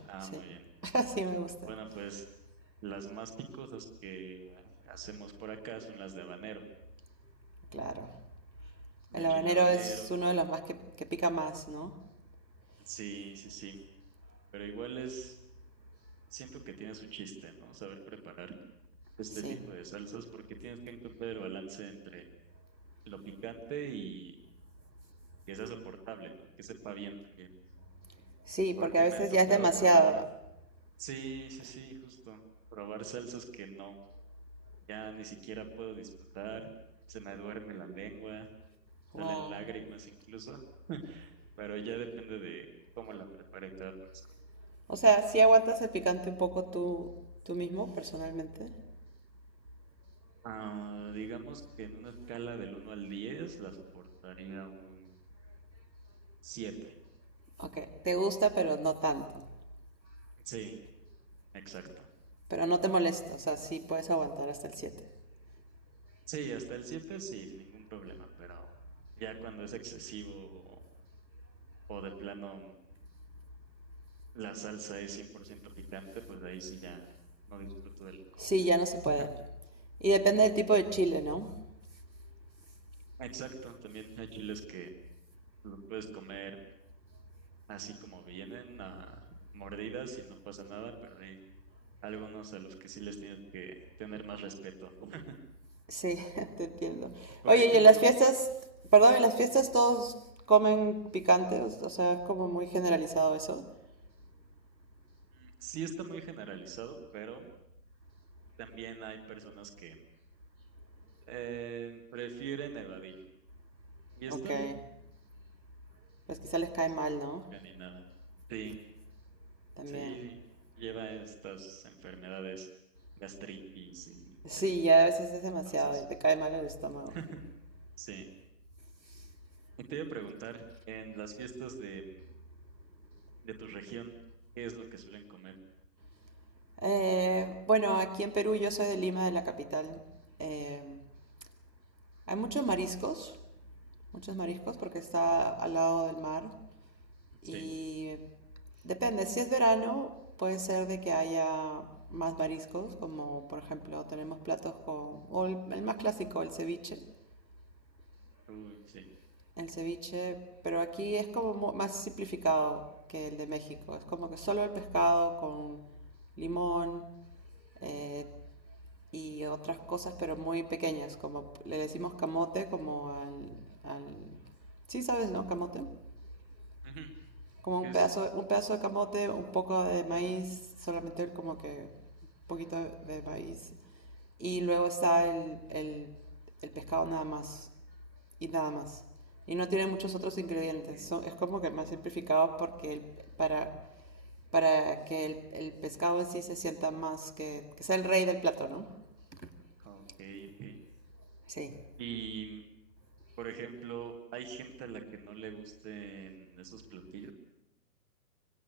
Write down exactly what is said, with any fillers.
Ah, Sí, muy bien. así me gusta. Bueno, pues las más picosas que hacemos por acá son las de habanero. Claro. El De chile habanero es habanero. uno de los más que, que pica más, ¿no? Sí, sí, sí. Pero igual es, siento que tiene su chiste, ¿no? Saber preparar este Sí, tipo de salsas porque tienes que encontrar el balance entre lo picante y que sea soportable, ¿no? Que sepa bien también. sí, porque a Porque me ha veces ya es tocado demasiado. probar. Sí, sí, sí, justo. Probar salsas que no, ya ni siquiera puedo disfrutar. Se me duerme la lengua, salen Wow. lágrimas incluso. Pero ya depende de cómo la prepare cada persona. O sea, ¿sí aguantas el picante un poco tú, tú mismo, personalmente? Ah, digamos que en una escala del uno al diez la soportaría un siete. Ok, te gusta, pero no tanto. Sí, exacto. Pero no te molesta, o sea, sí puedes aguantar hasta el siete. Sí, hasta el siete sí, sin ningún problema, pero ya cuando es excesivo o, o de plano la salsa es cien por ciento picante, pues ahí sí ya no disfruto del licor. Sí, ya no se puede. Y depende del tipo de chile, ¿no? Exacto, también hay chiles que los puedes comer así como vienen a mordidas y no pasa nada, pero hay algunos a los que sí les tienes que tener más respeto. Sí, te entiendo. Por Oye, y en las ejemplo, fiestas, perdón, en las fiestas todos comen picante, o o sea, es como muy generalizado eso. sí está muy generalizado, pero también hay personas que eh, prefieren evadir. Y Ok, está bien, pues quizá les cae mal, ¿no? ya ni nada. Sí, También. sí, lleva estas enfermedades, gastritis y Sí, ya a veces es demasiado y te entonces, cae mal el estómago. sí. Y te iba a preguntar, en las fiestas de, de tu región, ¿qué es lo que suelen comer? Eh, bueno, aquí en Perú yo soy de Lima, de la capital. Eh, hay muchos mariscos, muchos mariscos porque está al lado del mar. Sí, Y depende, si es verano, puede ser de que haya más mariscos, como por ejemplo tenemos platos con, o el, el más clásico, el ceviche. uy, sí, El ceviche, pero aquí es como mo- más simplificado que el de México. Es como que solo el pescado con limón eh, y otras cosas, pero muy pequeñas, como le decimos camote, como al, al... Sí, sabes, ¿no? Camote. Ujú. Como un ¿Qué es eso? pedazo, un pedazo de camote, un poco de maíz, solamente como que un poquito de maíz. Y luego está el, el, el pescado nada más. Y nada más. Y no tiene muchos otros ingredientes. Son- es como que más simplificado porque el- para, para que el, el pescado en sí se sienta más, que, que sea el rey del plato, ¿no? Ok, ok. Sí. Y, por ejemplo, hay gente a la que no le gusten esos platillos.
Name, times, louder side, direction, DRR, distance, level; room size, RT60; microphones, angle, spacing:
voice 1, 0.0-0.6 1.6-2.2 2.8-6.6 9.1-10.3 12.9-13.8 14.5-15.3 16.3-18.5 19.2-22.2 23.1-24.3 25.5-27.5 28.8-30.1 31.0-32.4 32.7-34.0 34.9-36.7 37.1-38.5 39.2-42.7 43.0-43.3 43.5-43.9 50.4-55.2 56.4-57.0 60.4-60.8 61.6-62.1 66.3-68.7 69.2-70.8 71.9-72.7 74.3-75.6 75.9-77.1 77.5-78.6 79.2-79.3 83.2-85.0 85.6-86.6 87.7-89.2 89.5-91.4 92.0-95.3 97.4-98.0 105.3-107.5 108.6-110.0 111.3-113.2 114.2-114.8 117.5-118.0 118.5-118.8 119.9-120.4 120.8-122.7 123.2-124.6 125.6-126.0 127.1-127.4 128.0-128.2 129.9-132.3 133.4-134.1 134.5-135.6 147.4-147.7 158.5-159.1 176.8-177.1 177.8-178.1 180.1-180.4 190.5-191.1 199.8-200.8 202.0-202.6 203.4-207.3, right 7 dB, 15° right, 8 dB, 1.4 m, -43 dB
voice 2, 0.8-1.7 7.7-8.1 9.1-11.9 19.4-19.5 28.5-30.2 39.1-39.5 44.9-47.1 47.5-48.7 57.6-59.4 62.5-64.9 78.4-79.3 80.0-81.5 95.9-98.4 98.9-100.1 100.5-103.7 114.5-114.7 116.3-117.5 119.8-120.2 124.4-127.2 136.8-140.0 140.4-141.0 142.3-143.4 144.1-146.5 147.4-148.2 148.8-150.1 150.4-157.0 159.6-160.4 160.6-162.8 163.1-165.8 166.4-167.1 167.8-168.3 169.1-173.6 173.8-174.4 174.9-175.9 177.6-181.9 182.5-183.6 184.4-186.1 186.6-187.7 188.4-189.0 189.5-193.0 193.4-193.7 194.5-198.9 199.3-199.5 201.5-201.8, right 3 dB, 90° right, 7 dB, 2.8 m, -30 dB
25.0 x 20.5 x 8.1 m, 0.82 s
figure-of-eight pair, 135°, 50 cm